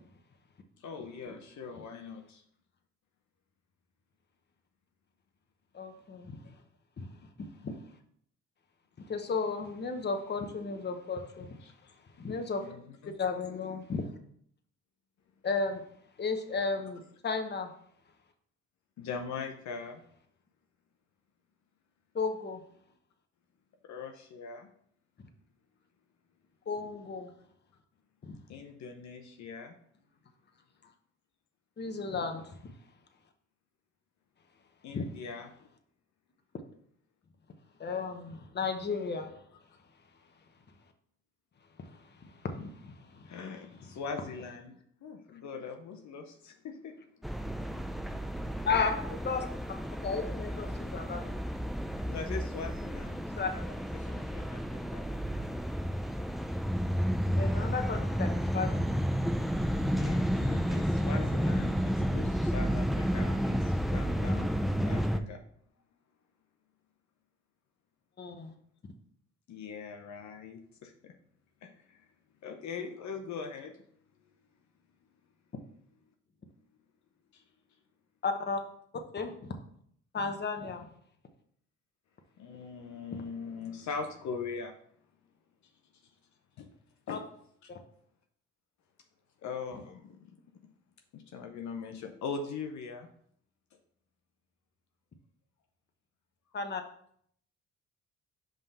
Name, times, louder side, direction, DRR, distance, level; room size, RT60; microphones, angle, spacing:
voice 1, 0.8-2.4 11.6-11.9 12.6-13.2 19.0-20.0 23.8-24.7 28.5-29.7 34.8-35.5 43.3-44.7 45.0-47.0 52.1-53.2 53.5-55.0 59.9-65.4 69.5-71.1 71.6-72.0 72.4-73.8 77.3-77.4 82.4-84.7 86.6-86.7 87.1-87.2 89.4-90.2 91.1-93.1, left 5 dB, 70° left, 5 dB, 0.8 m, -41 dB
voice 2, 5.7-6.3 7.0-7.1 7.6-7.7 9.1-11.6 12.2-12.6 13.0-14.1 15.4-15.8 16.2-17.7 22.1-22.6 26.7-27.3 28.2-28.4 31.8-32.7 34.9-35.1 37.8-39.3 41.8-41.9 42.2-43.2 48.7-49.5 50.0-51.3 53.4-53.5 57.4-58.7 68.2-68.5 78.2-78.6 79.1-79.5 80.1-80.9 87.1-87.2 87.7-87.8 96.5-96.8, left 4 dB, 35° left, 5 dB, 1.0 m, -34 dB
sound 1, 47.2-65.2, equal, ahead, 0.4 m, -31 dB
5.2 x 3.8 x 5.4 m, 0.65 s
cardioid pair, 90°, 30 cm